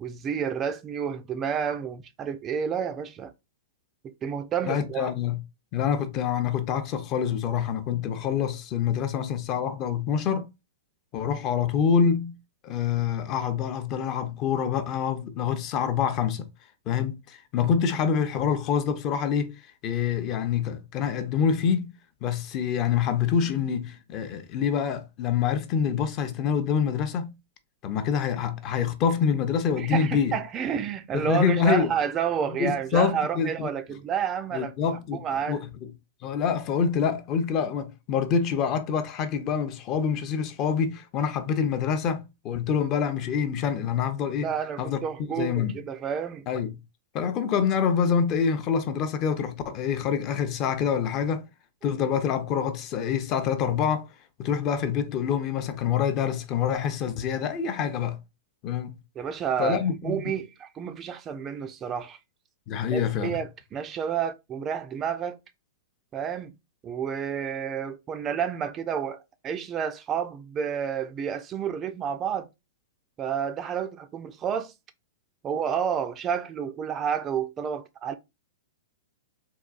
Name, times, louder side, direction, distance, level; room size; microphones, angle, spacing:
voice 1, 0.0-3.3 4.0-5.1 29.8-34.7 35.1-35.6 44.4-46.5 59.2-62.2 62.9-65.4 66.1-66.5 66.8-72.5 73.2-74.7 75.4-78.1, right 8 dB, 25° right, 0.3 m, -30 dB
voice 2, 4.6-5.4 5.7-10.5 11.1-12.4 12.6-16.5 16.9-19.5 19.8-21.9 22.2-27.4 27.8-30.4 31.1-31.9 32.4-33.7 34.5-35.9 36.2-44.5 44.8-45.8 46.5-46.7 47.1-51.5 51.8-54.1 54.4-58.2 58.6-58.9 59.6-60.3 62.7-63.4, left 7 dB, 35° left, 0.5 m, -26 dB
3.7 x 2.2 x 2.4 m
hypercardioid pair, 130°, 0 cm